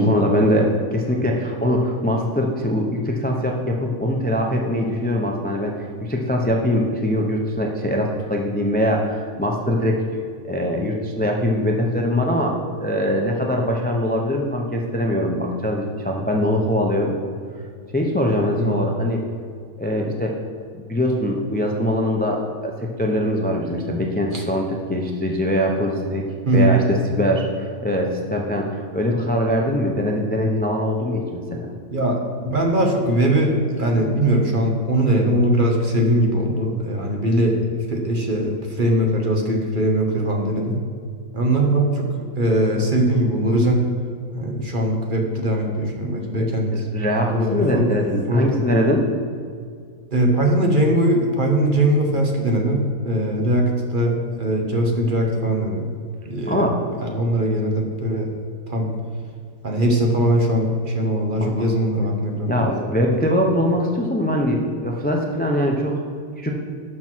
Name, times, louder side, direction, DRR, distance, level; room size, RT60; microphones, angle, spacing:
voice 1, 0.0-10.0 10.4-17.2 17.9-19.2 19.8-20.3 20.7-26.2 26.5-31.7 46.7-49.1 56.5-56.8 61.4-61.5 62.5-66.0 66.4-66.5, equal, 10° left, 1 dB, 0.6 m, -22 dB
voice 2, 31.9-40.8 41.3-42.1 42.4-43.8 44.3-46.9 47.3-47.9 48.3-48.6 50.1-55.9 56.3-56.7 57.0-58.3 58.7-58.9 59.6-62.7, right 1 dB, 40° right, 1 dB, 1.1 m, -20 dB
12.0 x 6.1 x 4.6 m, 2.1 s
omnidirectional pair, 1.5 m